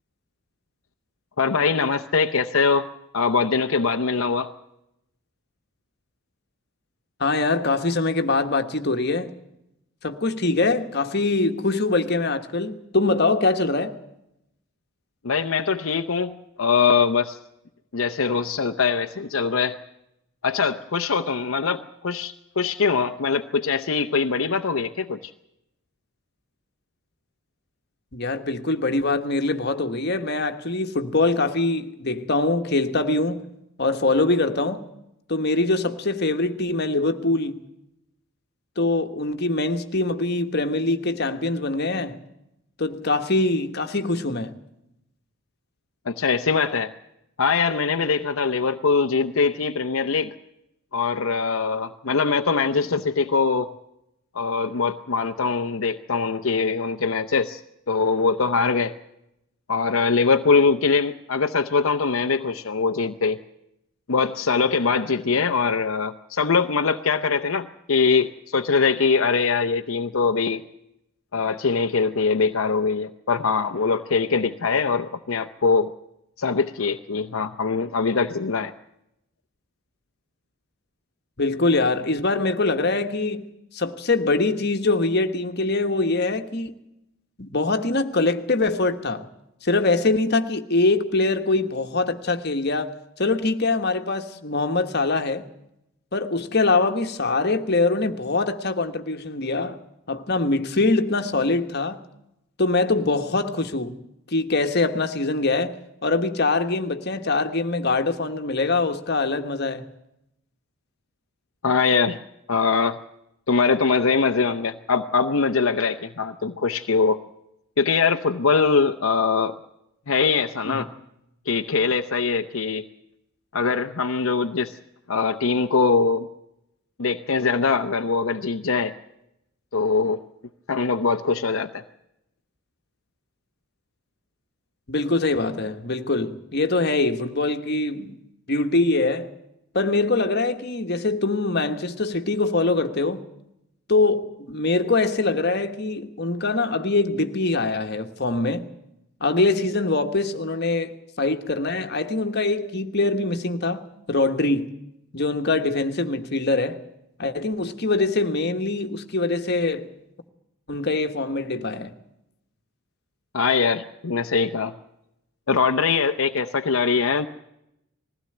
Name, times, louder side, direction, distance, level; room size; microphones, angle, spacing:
voice 1, 1.4-2.9 3.1-4.5 15.2-17.4 17.9-19.8 20.4-25.3 46.1-46.9 47.4-50.3 50.9-53.7 54.3-57.6 57.9-58.9 59.7-63.4 64.1-70.6 71.3-75.9 76.4-78.7 111.6-112.2 112.5-113.0 113.5-117.2 117.8-119.5 120.1-120.9 121.5-122.8 123.5-124.8 125.1-126.3 127.0-128.9 129.7-130.2 130.7-131.8 163.3-164.7 165.5-167.3, left 5 dB, 70° left, 0.7 m, -22 dB
voice 2, 7.2-9.3 10.0-13.9 28.1-33.5 33.8-34.8 35.3-37.6 38.8-42.2 42.8-44.5 81.4-83.4 83.7-86.8 87.4-89.3 89.6-95.4 96.1-99.8 100.1-102.0 102.6-104.0 104.3-105.7 106.0-109.8 120.6-120.8 134.9-138.2 138.5-139.3 139.7-143.2 143.9-148.6 149.2-154.7 155.1-156.8 157.2-159.9 160.7-161.9, left 3 dB, 50° left, 1.4 m, -23 dB
20.5 x 16.0 x 7.8 m
head